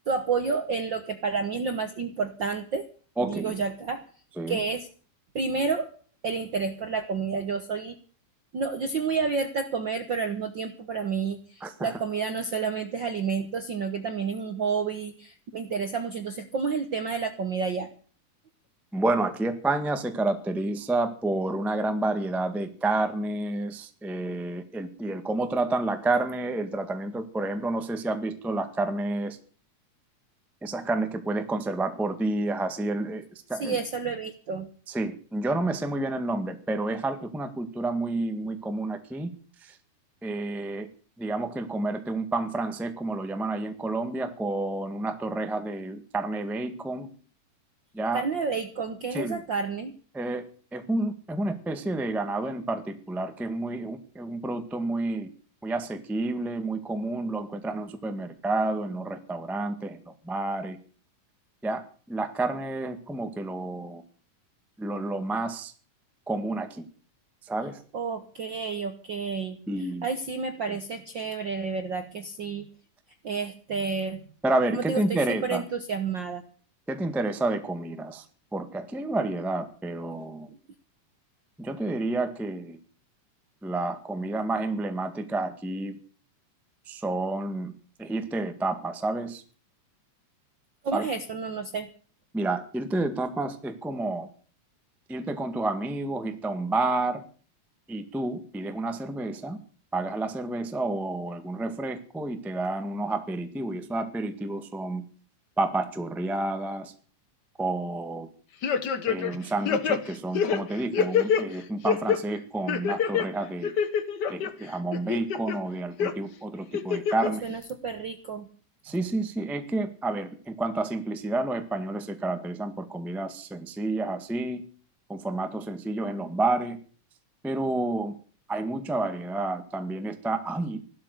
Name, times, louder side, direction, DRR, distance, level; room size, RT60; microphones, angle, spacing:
voice 1, 0.1-2.8 3.2-4.0 4.5-4.9 5.3-5.9 6.2-7.9 8.5-17.9 33.6-34.7 48.1-49.9 67.9-69.6 70.0-72.7 73.2-74.2 74.7-76.4 90.8-91.9 117.2-118.5, right 5 dB, 65° right, 8 dB, 1.1 m, -30 dB
voice 2, 3.2-3.5 4.4-4.6 11.6-12.0 18.9-29.4 30.6-33.2 33.5-33.8 34.9-39.3 39.6-39.8 40.2-40.9 41.2-47.1 47.9-48.2 49.1-49.4 50.1-50.4 50.7-55.3 55.6-60.8 61.6-64.0 64.8-65.7 66.3-66.9 67.4-67.8 69.7-70.1 70.7-70.8 74.4-75.6 76.9-78.2 78.5-80.5 81.6-82.8 83.6-85.9 86.9-87.7 88.0-89.4 90.9-91.1 92.3-94.3 95.1-97.2 97.9-99.6 99.9-105.1 105.6-106.9 107.6-108.3 109.1-113.7 114.3-117.4 118.8-124.6 125.1-126.8 127.4-128.1 128.5-130.8, right 2 dB, ahead, 7 dB, 0.4 m, -30 dB
sound 1, 108.6-109.4 109.7-111.4 111.8-112.2 112.7-113.3 113.6-114.5 114.9-115.6 116.0-116.1 116.7-117.3 117.7-117.8, left 7 dB, 85° left, 0.9 m, -25 dB
16.0 x 12.5 x 6.6 m, 0.42 s
omnidirectional pair, 3.8 m